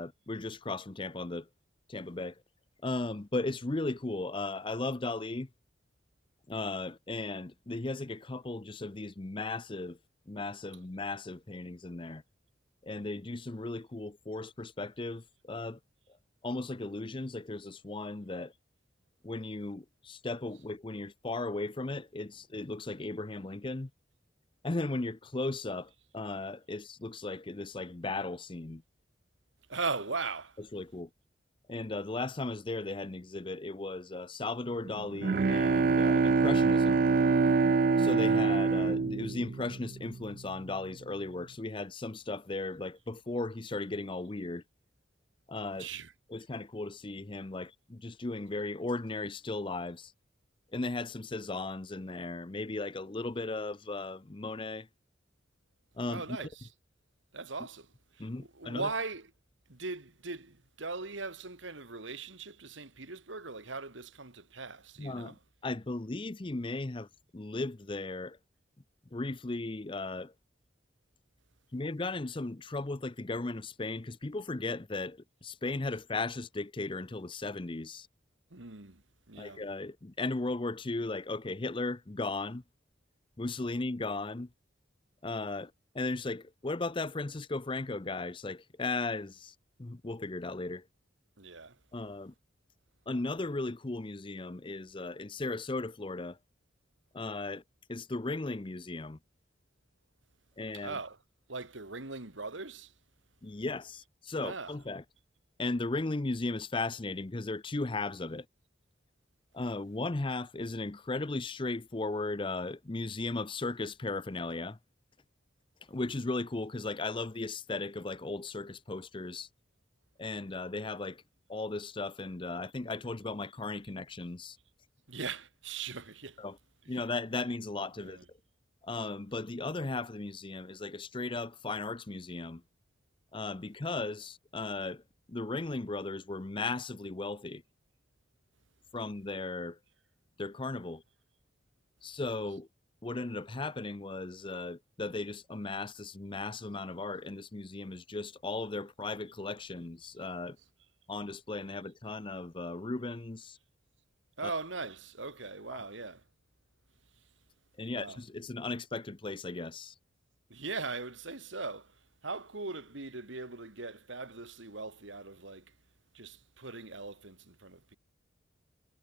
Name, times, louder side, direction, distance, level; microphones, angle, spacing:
voice 1, 0.0-1.5 1.9-2.3 2.8-5.5 6.5-10.0 10.3-12.2 12.8-15.8 16.4-18.5 19.2-23.9 24.6-28.8 30.7-31.1 31.7-37.0 38.0-44.6 45.5-45.9 46.3-50.1 50.7-54.9 56.0-56.4 58.2-58.9 65.0-65.4 65.6-67.1 67.3-68.4 69.1-70.3 71.7-78.1 79.4-82.6 83.4-84.5 85.2-89.5 89.8-90.8 91.9-92.3 93.1-96.4 97.1-97.6 97.9-99.2 100.6-100.9 103.4-105.0 105.6-108.5 109.5-114.8 115.9-119.5 120.2-121.2 121.5-124.6 126.4-126.6 126.9-128.2 128.8-132.6 133.3-135.0 135.3-137.6 138.9-139.8 140.4-141.0 142.0-142.7 143.0-150.6 151.1-153.6 154.4-154.5 155.7-155.8 157.8-159.9, left 2 dB, 25° left, 0.6 m, -36 dB
voice 2, 29.7-30.6 45.8-46.1 56.1-56.7 57.3-59.3 59.7-65.4 78.5-79.0 79.3-79.6 91.4-91.8 100.7-101.2 101.5-102.9 104.4-104.7 125.1-126.4 128.0-128.2 154.4-156.2 157.8-158.2 160.5-161.9 162.2-165.7 166.1-168.0, right 4 dB, 90° right, 2.6 m, -39 dB
Bowed string instrument, 34.9-40.4, right 4 dB, 50° right, 0.4 m, -25 dB
head